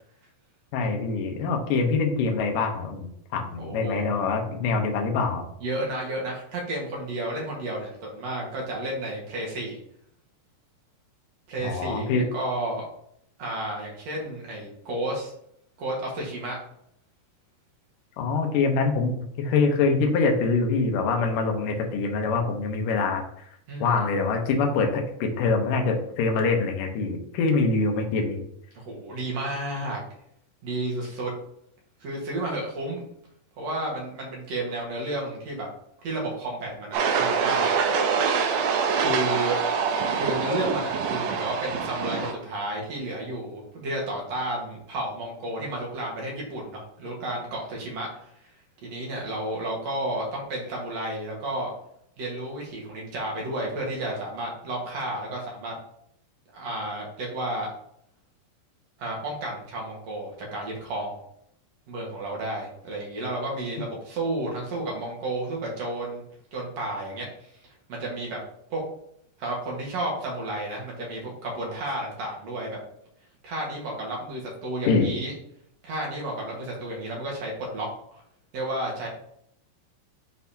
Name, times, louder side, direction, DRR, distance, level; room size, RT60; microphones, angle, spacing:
voice 1, 0.7-5.5 11.6-12.2 18.2-23.2 23.8-28.4 74.9-75.1, left 4 dB, 70° left, 2 dB, 2.2 m, -24 dB
voice 2, 3.6-4.0 5.6-9.8 11.5-12.8 13.4-15.3 15.8-16.6 23.7-23.9 28.7-30.0 30.6-31.3 32.0-33.0 33.6-35.7 36.0-37.6 39.0-39.6 40.2-48.3 48.8-51.7 52.2-55.8 56.5-57.7 59.0-61.2 61.9-66.2 66.5-67.5 67.9-68.4 68.7-68.8 69.4-72.8 73.4-75.3 75.8-78.2 78.5-79.1, right 1 dB, 55° right, -2 dB, 2.1 m, -32 dB
sound 1, 36.9-42.3, right 6 dB, 80° right, 2.1 m, -25 dB
10.5 x 4.0 x 2.8 m, 0.71 s
omnidirectional pair, 4.8 m